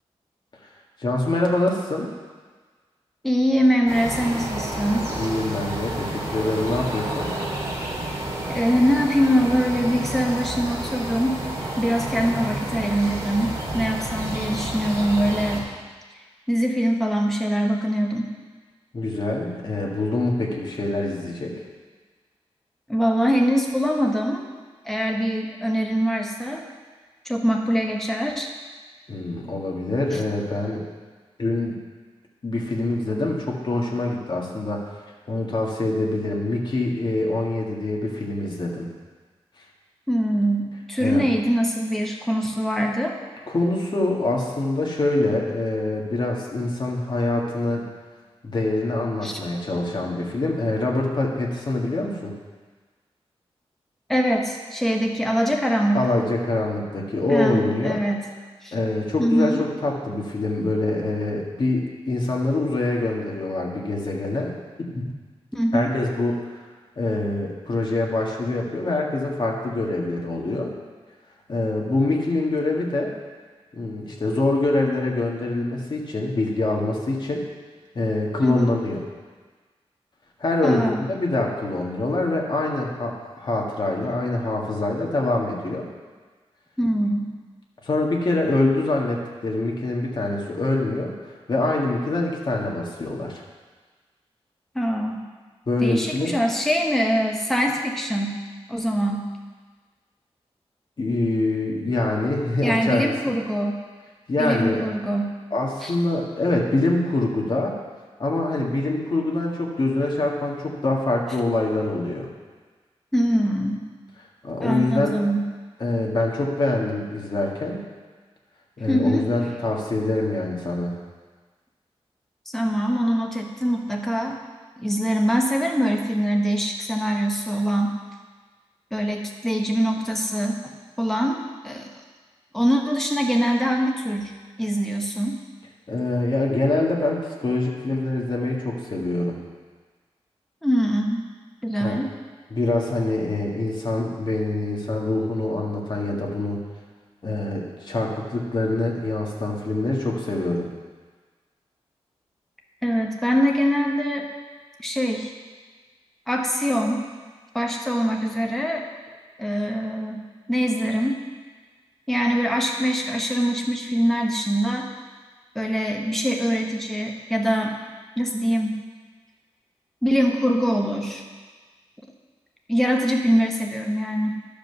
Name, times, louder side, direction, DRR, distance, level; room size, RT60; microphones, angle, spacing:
voice 1, 1.0-2.1 5.2-7.3 18.9-21.5 29.1-30.8 31.4-31.7 32.4-34.8 35.3-38.9 41.0-41.2 43.5-47.8 48.4-52.3 55.9-58.0 58.7-64.5 64.9-65.1 65.7-66.5 67.0-70.7 71.5-73.1 73.7-77.5 78.0-79.0 80.4-85.9 87.8-91.1 91.5-93.4 95.7-96.4 101.0-103.3 104.3-104.9 105.5-107.8 108.2-112.3 114.4-115.2 115.8-117.8 118.8-120.9 135.9-139.4 141.7-142.0 142.5-146.6 147.2-150.7, left 2 dB, 45° left, -1 dB, 1.8 m, -25 dB
voice 2, 3.2-5.1 8.5-11.4 11.8-15.7 16.5-18.3 22.9-24.5 24.8-26.7 27.2-28.5 30.1-30.2 40.1-43.2 49.2-49.4 54.1-56.0 57.3-58.3 58.6-58.7 59.2-59.6 65.5-65.9 78.4-78.7 80.6-81.1 86.8-87.3 94.7-95.2 95.8-98.4 98.7-99.3 102.6-103.8 104.4-105.3 105.8-105.9 113.1-113.8 114.6-115.4 118.9-119.3 122.5-124.4 124.8-128.0 128.9-130.6 131.0-131.9 132.5-134.3 134.6-135.4 140.6-141.3 141.6-142.1 152.8-154.3 154.8-155.3 156.3-157.0 157.5-158.9 159.4-160.2 160.5-161.2 162.1-164.9 165.5-167.7 168.2-168.8 170.0-171.2 172.7-174.4, equal, 5° left, 0 dB, 1.1 m, -23 dB
sound 1, 3.9-15.6, right 1 dB, 30° right, 2.6 m, -30 dB
11.5 x 5.2 x 6.8 m, 1.4 s
wide cardioid pair, 120°, 10 cm